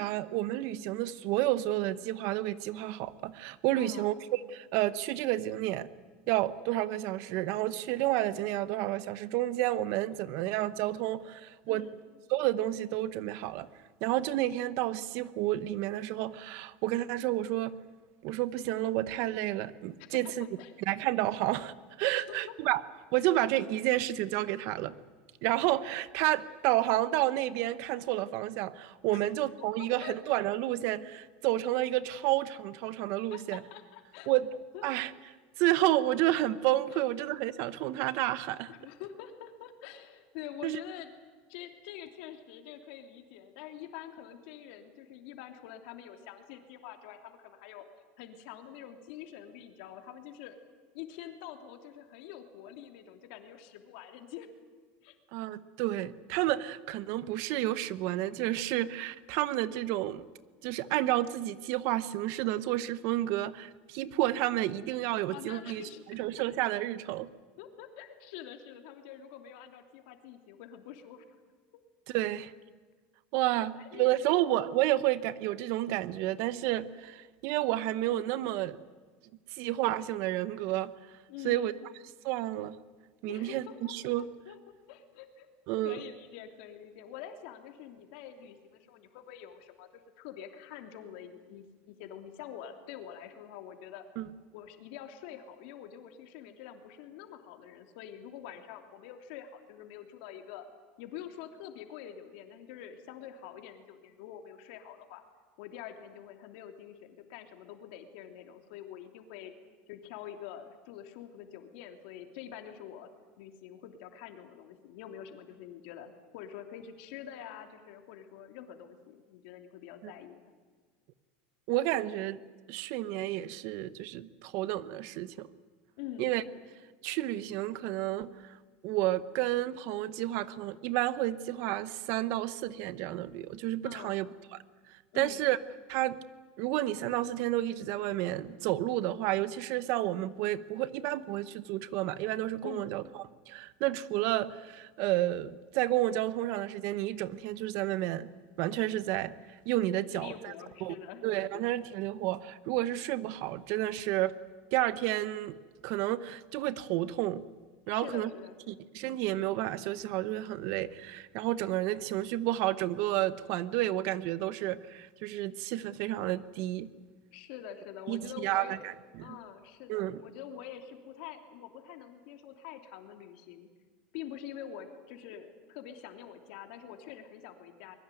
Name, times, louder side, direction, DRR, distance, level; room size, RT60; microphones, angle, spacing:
voice 1, 0.0-5.9 6.3-11.9 12.3-13.7 14.0-17.7 18.2-20.5 20.9-22.8 23.1-24.9 25.4-33.6 34.3-34.5 34.8-35.1 35.6-38.7 40.6-40.8 55.3-60.3 60.6-67.3 72.1-72.5 73.3-78.8 79.6-80.9 81.4-81.7 82.2-82.8 83.2-84.3 85.7-86.0 94.2-94.3 120.0-120.1 121.7-122.4 122.7-125.5 126.2-126.4 127.0-128.5 128.8-134.3 135.2-135.6 135.9-136.2 136.6-143.0 143.5-148.3 148.6-149.3 149.6-150.5 150.8-150.9 151.2-154.3 154.7-155.6 155.8-157.4 157.9-158.3 158.7-166.9 168.1-168.9 169.2-169.4 169.9-170.2, right 15 dB, 55° right, 16 dB, 1.1 m, -30 dB
voice 2, 3.7-4.1 11.7-12.0 20.0-20.1 20.6-20.7 22.1-22.5 29.1-29.2 29.8-30.2 33.3-34.3 34.7-34.8 36.9-37.0 38.7-41.1 41.5-47.9 48.2-50.6 50.9-54.5 55.0-55.2 65.3-66.2 67.6-71.3 73.8-74.4 81.3-81.8 83.3-84.6 84.9-85.5 85.8-89.9 90.2-94.1 94.5-100.6 101.0-105.2 105.6-109.5 109.9-113.1 113.4-120.4 126.0-126.3 133.8-134.2 135.1-135.4 142.6-143.0 150.1-151.2 151.5-151.6 157.9-158.8 167.3-173.7 174.1-177.9, left 10 dB, 65° left, 6 dB, 3.1 m, -46 dB
23.5 x 22.0 x 9.2 m, 1.5 s
supercardioid pair, 165°, 6 cm